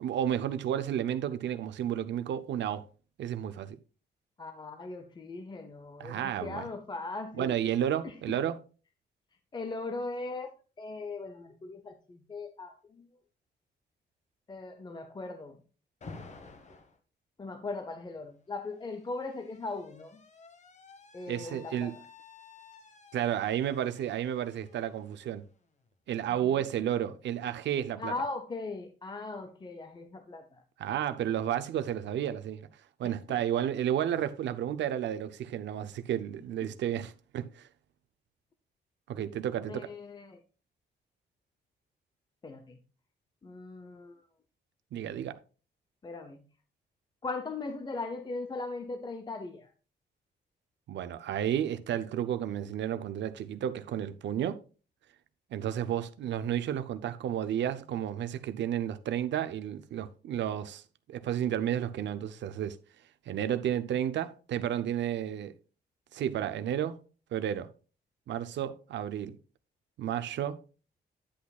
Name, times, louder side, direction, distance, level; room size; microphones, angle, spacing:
voice 1, 0.0-2.8 3.2-3.8 6.0-6.7 7.3-8.6 21.3-21.9 23.1-25.4 26.1-28.1 30.8-32.7 33.0-37.7 39.1-39.9 44.9-45.3 50.9-54.6 55.5-60.8 61.1-62.8 63.3-65.5 66.1-67.0 67.3-67.7 68.3-69.4 70.0-70.6, right 10 dB, 85° right, 0.6 m, -32 dB
voice 2, 4.4-7.6 8.0-8.1 9.5-13.1 14.5-15.6 17.4-20.2 21.1-21.9 26.3-26.7 28.0-30.6 33.0-33.1 39.7-40.4 42.4-42.8 43.4-44.2 46.0-46.4 47.2-49.7, left 3 dB, 25° left, 0.7 m, -39 dB
Alarm, 16.0-17.0 18.2-25.9, left 4 dB, 40° left, 1.2 m, -53 dB
9.9 x 8.4 x 2.3 m
wide cardioid pair, 140°, 18 cm